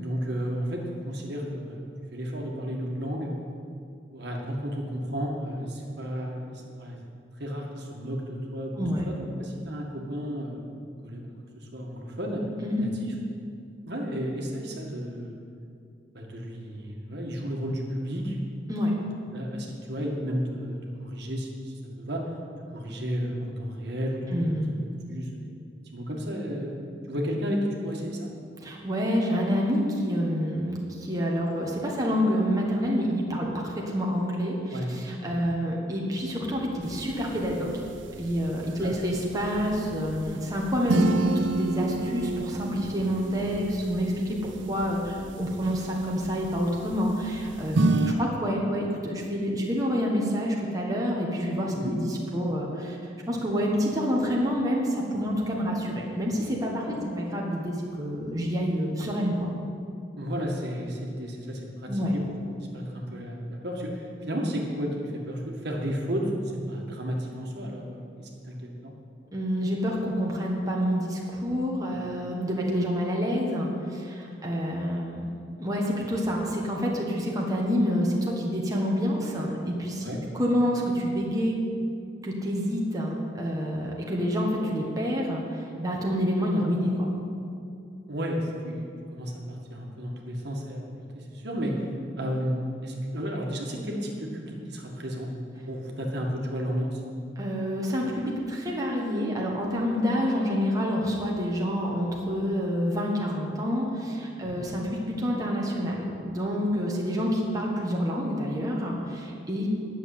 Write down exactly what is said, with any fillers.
Donc heu, en fait, on considère que, bah, tu fais l'effort de parler une autre langue, voilà, tant qu'on te comprend, heu, c'est pas c'est voilà, c'est très rare qu'ils se moquent de toi ou quoi que ce soit. Ouais. Donc ouais, si tu as un copain, heu, ou collègue ou quoi que ce soit anglophone, Mmh mh. natif, ouais, e essaye ça de, bah, de lui ouais, il joue le rôle du public. Mouais. Bah bah, si tu vois, il peut même te te corriger si si ça te va, te corriger, heu, en temps réel ou te donner des Mmh. petites astuces, des des petits mots comme ça, heu. Tu vois quelqu'un avec qui tu pourrais essayer ça? Ouais, j'ai un ami qui, hem, qui alors, heu, c'est pas sa langue maternelle, mais il parle parfaitement anglais. Ouais. Heu et puis surtout, en fait, il est super pédagogue et heu, il te laisse l'espace, hem, c'est un peu même s'il trouve des astuces pour simplifier mon texte ou m'expliquer pourquoi, heu, on prononce ça comme ça et pas autrement. Heu, je crois que ouais, ouais, écoute, je vais je vais lui envoyer un message tout à l'heure et puis je vais voir s'il est dispo, heu. Je pense que ouais, une petite heure d'entraînement même, ça pourrait en tout cas me rassurer. Même si c'est pas parfait, c'est pas grave, l'idée c'est que j'y aille, heu, sereinement. Voilà, c'est c'est l'idée, c'est ça, c'est de pratiquer Ouais. pour faire disparaître un peu la la peur. Parce que finalement, c'est quoi qui te fait peur? Parce que faire des fautes, c'est pas dramatique en soi, alors, heu, qu'est-ce qui t'inquiète tant? Mmh, j'ai peur qu'on comprenne pas mon discours, heu, de mettre les gens mal à l'aise. Hem, ouais, c'est plutôt ça. C'est qu'en fait, tu sais, quand tu animes, heu, c'est toi qui détiens l'ambiance et puis si Ouais. tu commences, que tu bégaies, que tu hésites, heu et que les gens, en fait, tu les perds, bah, ton événement, il est ruiné, quoi. Ouais, si tu tu commences à partir un peu dans tous les sens, ça va planter, c'est sûr. Mais, hem, est-ce que ouais, alors déjà, c'est quel type de public qui sera présent? Pour vous tâter un peu, tu vois, l'ambiance? Heu, c'est un public très varié. Alors en termes d'âge, en général, on reçoit des gens entre, heu, vingt quarante ans. Heu, c'est un public plutôt international. Donc, heu, c'est des gens qui parlent plusieurs langues d'ailleurs et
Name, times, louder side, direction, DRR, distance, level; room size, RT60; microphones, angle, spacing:
voice 1, 0.0-1.8 2.1-3.3 4.1-7.0 7.3-8.8 9.1-10.7 11.0-11.3 11.6-12.4 12.8-13.1 13.9-15.3 16.1-18.4 19.3-22.3 22.7-24.5 25.1-25.5 25.9-26.7 27.1-28.3 34.7-34.9 38.8-38.9 51.7-51.9 56.9-57.0 60.2-62.2 62.6-66.3 66.7-68.9 72.0-72.1 80.0-80.2 88.1-91.9 92.2-97.0 104.4-104.6, equal, 60° right, -1 dB, 1.8 m, -33 dB
voice 2, 8.8-9.1 12.6-12.8 18.7-18.9 24.3-24.7 28.6-37.8 38.2-53.0 53.3-56.8 57.2-59.5 61.9-62.1 69.3-75.2 75.6-81.6 82.2-87.1 97.4-109.7, equal, 20° right, -3 dB, 1.5 m, -28 dB
sound 1, 36.8-48.1, right 2 dB, 85° right, 0.6 m, -31 dB
10.5 x 7.1 x 8.5 m, 2.4 s
head